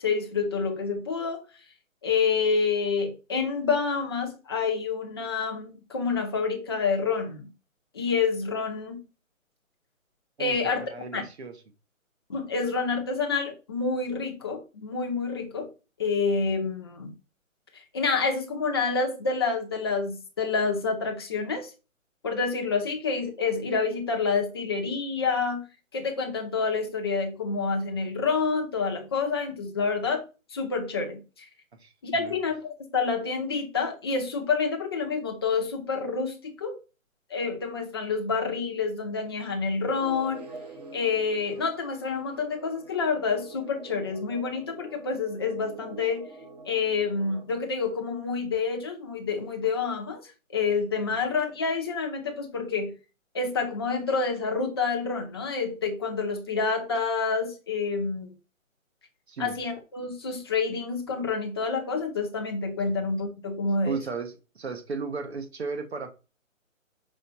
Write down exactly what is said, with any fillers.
se disfrutó lo que se pudo. Eh, en Bahamas hay una, como una fábrica de ron y es ron Oh, eh, suena artesanal. delicioso. Es ron artesanal muy rico, muy, muy rico. Em, y nada, eso es como una de las, de las, de las, de las atracciones, por decirlo así, que es, es ir a visitar la destilería, que te cuentan toda la historia de cómo hacen el ron, toda la cosa. Entonces, la verdad, súper chévere. Ah, Y al no, final pues, está la tiendita y es súper lindo porque lo mismo, todo es súper rústico. Eh, te muestran los barriles donde añejan el ron. Eh, no, te muestran un montón de cosas que la verdad es súper chévere. Es muy bonito porque pues es, es bastante, eh, lo que te digo, como muy de ellos, muy de, muy de Bahamas, el tema del ron. Y adicionalmente pues porque está como dentro de esa ruta del ron, ¿no? De, de cuando los piratas... em, sí. hacían sus, sus tradings con Ron y toda la cosa, entonces también te cuentan un poquito como de Uy, eso. ¿sabes? ¿Sabes qué lugar es chévere para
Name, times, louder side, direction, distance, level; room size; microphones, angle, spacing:
voice 1, 0.0-1.4 2.0-7.5 7.9-9.0 10.4-11.2 12.3-15.7 16.0-17.1 17.9-21.7 22.2-25.6 25.9-30.2 30.5-31.2 32.0-32.5 32.9-36.8 37.3-40.4 40.9-46.2 46.6-50.2 50.5-52.9 53.3-58.3 59.4-64.0, left 4 dB, 20° left, 0.7 m, -28 dB
voice 2, 10.4-11.6 31.8-32.4 59.3-59.5 62.9-63.0 63.9-66.1, right 4 dB, 50° right, 1.2 m, -35 dB
sound 1, 39.9-47.4, right 3 dB, 30° right, 0.9 m, -46 dB
5.6 x 4.2 x 4.2 m
figure-of-eight pair, 155°, 41 cm